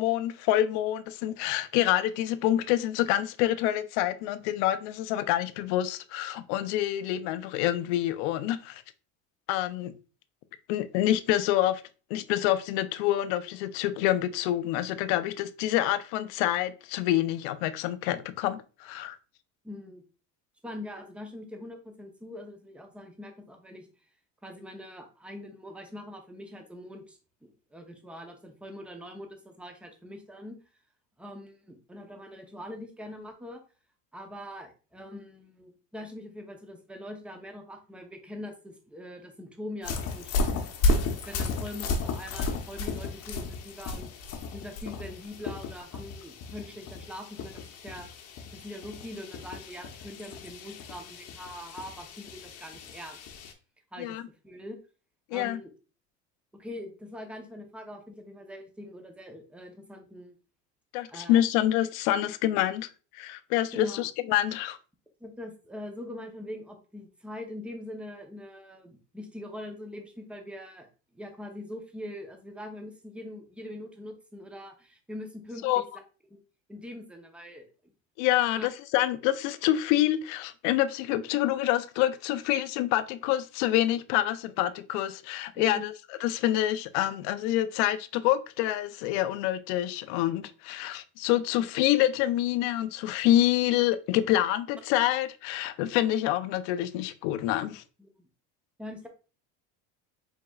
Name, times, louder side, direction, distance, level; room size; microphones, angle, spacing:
voice 1, 0.0-8.8 9.5-9.9 10.7-11.8 12.1-19.2 54.0-54.2 55.3-55.6 60.9-64.8 75.6-75.8 78.2-85.9 86.2-97.8, left 13 dB, 75° left, 0.5 m, -27 dB
voice 2, 19.6-20.0 20.6-23.9 24.4-30.6 31.2-33.6 34.1-44.1 44.5-48.1 48.5-53.2 53.9-54.2 54.4-54.8 55.3-55.7 56.5-60.4 61.1-61.4 63.7-64.1 65.2-75.8 76.3-76.4 76.7-77.7 78.6-78.7 85.5-85.9 98.0-98.3 98.8-99.1, left 1 dB, 5° right, 0.7 m, -43 dB
sound 1, 39.8-53.5, left 3 dB, 45° left, 0.8 m, -33 dB
4.7 x 3.6 x 2.3 m
supercardioid pair, 115°, 36 cm